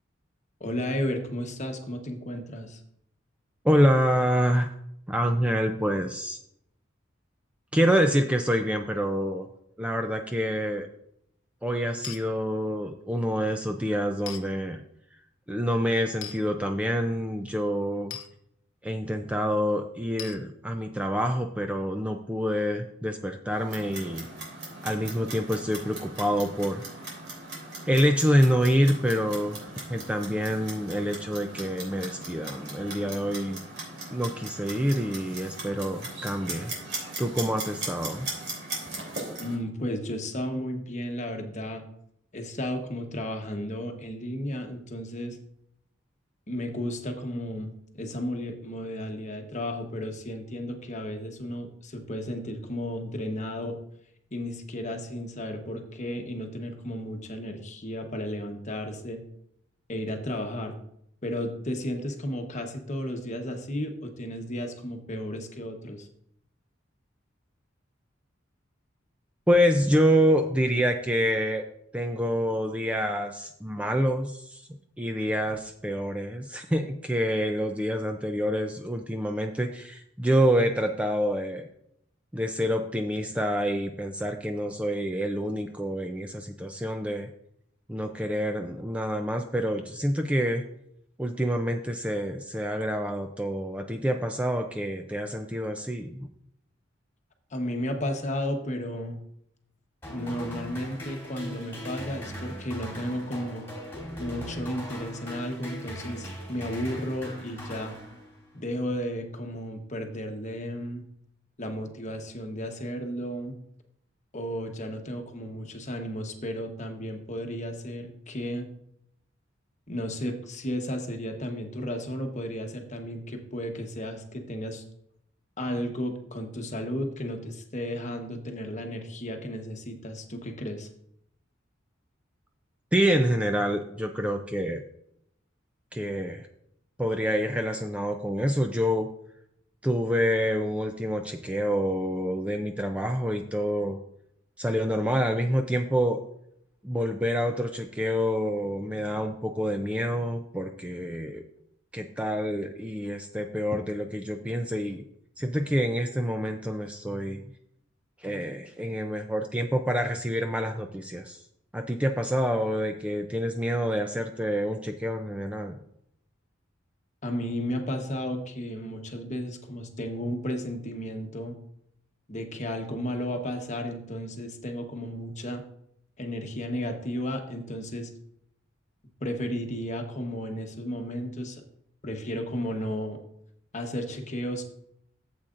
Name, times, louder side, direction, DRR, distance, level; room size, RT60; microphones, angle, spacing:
voice 1, 0.6-2.8 39.4-41.8 42.3-45.4 46.5-53.8 54.3-59.2 59.9-60.8 61.2-66.1 97.5-99.2 100.1-103.7 104.2-107.9 108.5-111.0 111.6-113.6 114.3-118.7 119.9-124.8 125.6-130.9 167.2-171.6 172.3-175.6 176.2-178.1 179.2-181.6 182.0-183.2 183.7-184.6, equal, 40° left, 4 dB, 1.1 m, -33 dB
voice 2, 3.6-4.7 5.1-6.4 7.7-9.5 9.8-10.9 11.6-14.8 15.5-18.2 18.8-24.3 24.8-26.8 27.9-33.6 34.1-36.7 37.2-38.3 69.5-71.7 71.9-74.6 75.0-81.7 82.3-87.3 87.9-90.6 91.2-96.3 132.9-134.8 135.9-136.5 137.0-139.1 139.8-144.0 144.6-146.2 146.8-151.4 151.9-155.0 155.4-157.4 158.2-161.4 161.7-165.8, equal, 5° right, 5 dB, 0.4 m, -27 dB
sound 1, 12.0-12.2 14.3-14.4 16.2-16.4 18.1-18.3 20.2-20.4, left 10 dB, 80° left, 0.8 m, -38 dB
Clock, 23.5-39.6, right 2 dB, 60° right, 3.3 m, -39 dB
sound 2, 100.0-108.6, equal, 10° left, 2.4 m, -39 dB
12.0 x 7.7 x 2.5 m, 0.73 s
head